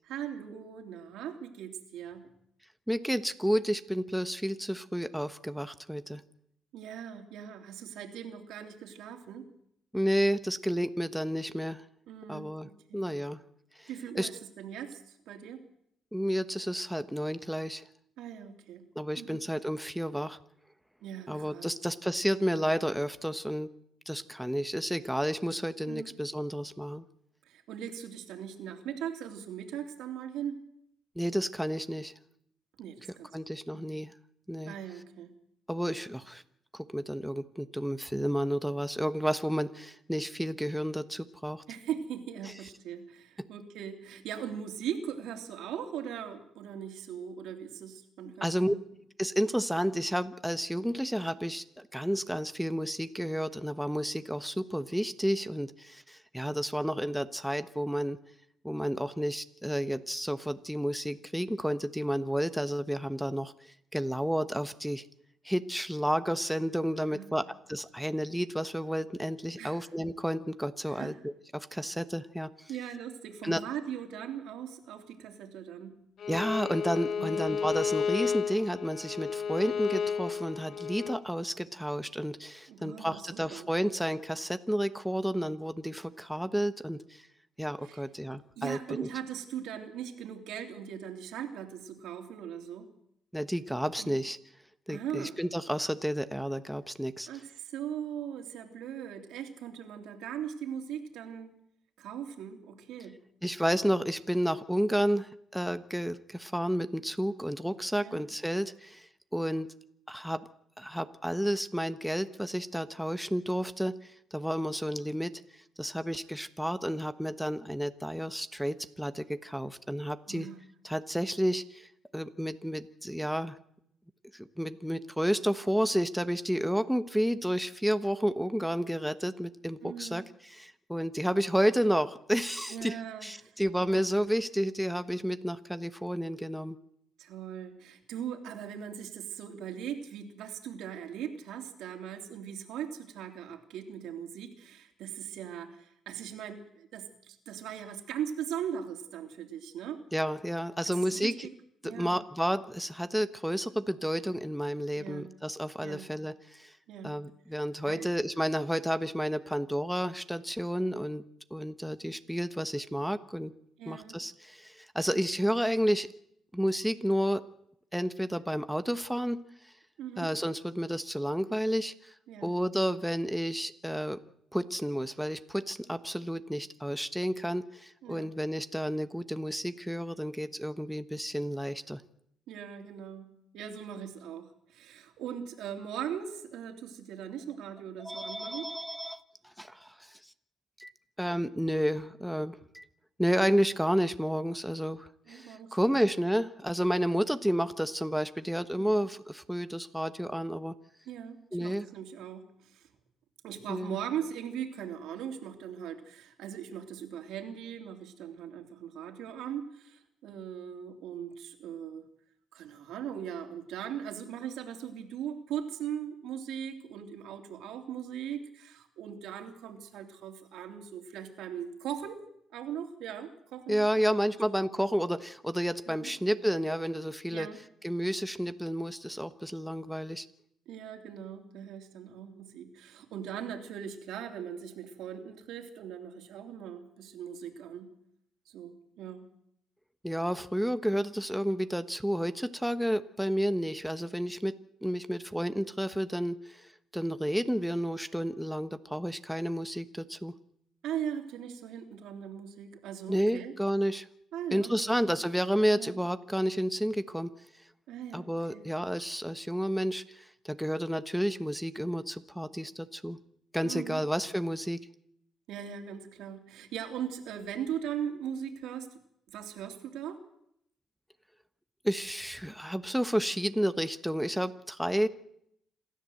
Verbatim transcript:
Hallo, na, wie geht's dir? Mir geht's gut, ich bin bloß viel zu früh aufgewacht heute. Ja, ja, hast du seitdem noch gar nicht geschlafen? Ne, das gelingt mir dann nicht mehr, Mhm, aber okay. na ja. Wie viel Uhr ist Ich es denn jetzt bei dir? hm, jetzt ist es halb neun gleich, Ah ja, okay. aber ich bin Mhm. seit um vier wach. Ja, Aber das krass. das passiert mir leider öfters und das kann ich. Ist egal, ich muss heute nix Mhm. Besonderes machen. Und legst du dich dann nicht nachmittags, also so mittags dann mal hin? Ne, das kann ich nicht. Ne, das K kannst du konnte ich noch nie, ne. ah ja, okay. Aber ich ach, gucke mir dann irgend 'n dummen Film an oder was. Irgendwas, wo man nicht viel Gehirn dazu braucht. Ja, verstehe. Okay. Ja, und Musik hörst du auch oder oder nicht so? Oder wie ist es? Wann hörst Also, Musik du ist interessant. Ich habe als Jugendlicher habe ich ganz, ganz viel Musik gehört und da war Musik auch super wichtig und ja, das war noch in der Zeit, wo man wo man auch nicht, äh, jetzt sofort die Musik kriegen konnte, die man wollte. Also, wir haben da noch gelauert auf die Hit-Schlagersendung, damit wir Mhm. das eine Lied, was wir wollten, endlich aufnehmen konnten. Gott, so alt bin ich. Auf Kassette, ja. Ja, lustig. Und Vom dann Radio dann aus auf die Kassette dann. Ja, und dann und dann war das 'n Riesending, hat man sich mit Freunden getroffen und hat Lieder ausgetauscht und dann Wow, brachte der super. Freund seinen Kassettenrekorder und dann wurden die verkabelt und ja, oh Gott, ja, Ja, alt bin und ich. hattest du dann nicht genug Geld, um dir dann die Schallplatte zu kaufen oder so? Na, die gab's nicht. D ich bin Ah. doch aus der D D R, da gab's nix. Ach so, ist ja blöd. Echt, konnte man da gar nicht die Musik dann kaufen? Okay. Ich weiß noch, ich bin nach Ungarn, äh, ge gefahren mit'm Zug und Rucksack Ja. und Zelt und habe habe alles mein Geld, was ich da tauschen durfte da war immer so 'n Limit, das habe ich gespart und habe mir dann eine Dire Straits Platte gekauft und habe die Wow. tatsächlich, äh, mit mit ja, mit mit größter Vorsicht habe ich die irgendwie durch vier Wochen Ungarn gerettet mit im Rucksack Mhm. und die habe ich heute noch. Die Ja. die war mir so wichtig, die habe ich mit nach Kalifornien genommen. Toll. Du, aber wenn man sich das so überlegt, wie was du da erlebt hast damals und wie's heutzutage abgeht mit der Musik, das ist ja also, ich meine, das das war ja was ganz Besonderes dann für dich, ne? Ja, ja, also, Das ist Musik richtig d ja. ma war es hatte größere Bedeutung in meinem Ja, Leben, das auf alle ja, Fälle. ja. Ähm, während Weil heute ich meine, heute habe ich meine Pandora-Station und und, äh, die spielt, was ich mag und macht Ja. das also, ich höre eigentlich Musik nur entweder beim Autofahren, äh, Mhm. sonst wird mir das zu langweilig, Ja. oder wenn ich, äh, putzen muss, weil ich Putzen absolut nicht ausstehen kann Ja. und wenn ich da 'ne gute Musik höre, dann geht's irgendwie 'n bisschen leichter. Ja, genau. Ja, so mache ich's auch. Und, äh, morgens, äh, tust du dir da nicht 'n Radio oder so anmachen? Ähm, ne, äh, ne, eigentlich gar nicht morgens. Also, Ne, morgens nicht. komisch, ne? Also, meine Mutter, die macht das zum Beispiel, die hat immer f früh das Radio an, aber Ja, ich mache das ne. nämlich auch. Ich brauche Ne. morgens irgendwie keine Ahnung, ich mache dann halt also, ich mache das über Handy, mache ich dann halt einfach 'n Radio an, äh, und, äh, keine Ahnung, ja, und dann also, mache ich's aber so wie du, Putzen, Musik und im Auto auch Musik und dann kommt's halt drauf an, so vielleicht beim Kochen auch noch, ja, Kochen. Ja, ja, manchmal beim Kochen oder oder jetzt beim Mhm. Schnippeln, ja, wenn du so viele Ja. Gemüse schnippeln musst, ist auch bisschen langweilig. Ja, genau, da höre ich dann auch Musik. Und dann natürlich klar, wenn man sich mit Freunden trifft und dann mache ich auch immer bisschen Musik an. So, ja. Ja, früher gehörte das irgendwie dazu, heutzutage bei mir nicht. Also, wenn ich mit mich mit Freunden treffe, dann dann reden wir nur stundenlang, da brauche ich keine Musik dazu. Ah ja, habt ihr nicht so hinten dran 'ne Musik? Also, Ne, okay. gar nicht. Ah ja. Interessant, also, wäre mir jetzt Ja. überhaupt gar nicht in 'n Sinn gekommen. Ah ja, Aber okay. ja, als als junger Mensch, da gehörte natürlich Musik immer zu Partys dazu. Ganz egal, Mhm. was für Musik. Ja, ja, ganz klar. Ja, und, äh, wenn du dann Musik hörst, was hörst du da? Ich habe so verschiedene Richtungen. Ich habe drei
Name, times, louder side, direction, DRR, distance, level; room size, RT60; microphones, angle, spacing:
voice 1, 0.1-2.3 6.7-9.5 12.1-13.0 13.9-15.6 18.2-18.9 19.2-19.4 21.0-21.7 25.9-26.1 27.5-30.6 32.8-33.4 33.7-33.9 34.7-35.3 41.7-48.8 67.1-67.4 69.6-69.8 70.9-71.2 72.7-76.0 77.2-77.4 82.7-83.7 87.8-88.0 88.6-92.9 94.0-94.2 94.9-95.4 97.3-101.6 102.0-103.2 108.0-108.3 120.3-120.6 129.8-130.3 132.7-133.5 137.2-150.0 150.8-151.5 151.8-152.2 155.0-155.3 155.8-156.1 156.9-157.2 157.9-158.1 163.8-164.2 170.0-170.3 172.3-172.5 178.0-178.3 182.5-188.7 195.3-195.8 198.8-199.1 201.1-202.9 203.4-212.0 212.5-222.2 222.5-223.8 224.3-224.4 224.7-224.8 225.9-226.1 227.3-227.6 230.7-237.9 238.5-239.3 250.8-253.5 254.3-255.0 255.7-256.0 257.9-258.6 263.6-264.0 265.5-269.0 269.3-270.2, right 9 dB, 85° right, 5 dB, 3.1 m, -40 dB
voice 2, 2.9-6.2 9.9-11.8 12.3-13.4 13.8-13.9 14.1-14.3 16.1-17.8 18.9-20.4 21.3-23.7 24.1-27.0 31.2-32.1 33.3-34.1 34.5-34.7 35.7-36.4 36.7-41.6 42.4-42.5 43.4-43.5 48.4-48.7 49.2-58.2 58.6-65.0 65.4-67.4 67.7-72.5 73.4-73.6 76.3-87.2 87.6-89.1 93.3-94.4 94.9-97.3 103.4-109.7 110.1-110.5 110.8-115.3 115.8-120.5 120.8-123.6 124.3-136.8 150.1-151.5 151.8-156.7 157.0-161.2 161.5-163.5 163.9-166.1 166.5-167.4 167.9-169.4 170.2-172.1 172.4-174.2 174.5-182.0 188.0-189.2 189.6-190.2 190.8-190.9 191.2-192.8 193.2-200.7 201.5-201.9 203.7-204.0 223.7-227.5 227.8-230.3 240.0-244.5 244.8-250.3 253.1-254.1 254.5-257.3 258.1-263.2 263.5-264.9 271.8-275.1, equal, ahead, 10 dB, 1.1 m, -31 dB
Bowed string instrument, 76.2-81.2, left 6 dB, 65° left, 1.1 m, -32 dB
27.0 x 13.0 x 7.8 m, 0.72 s
cardioid pair, 90°, 0 cm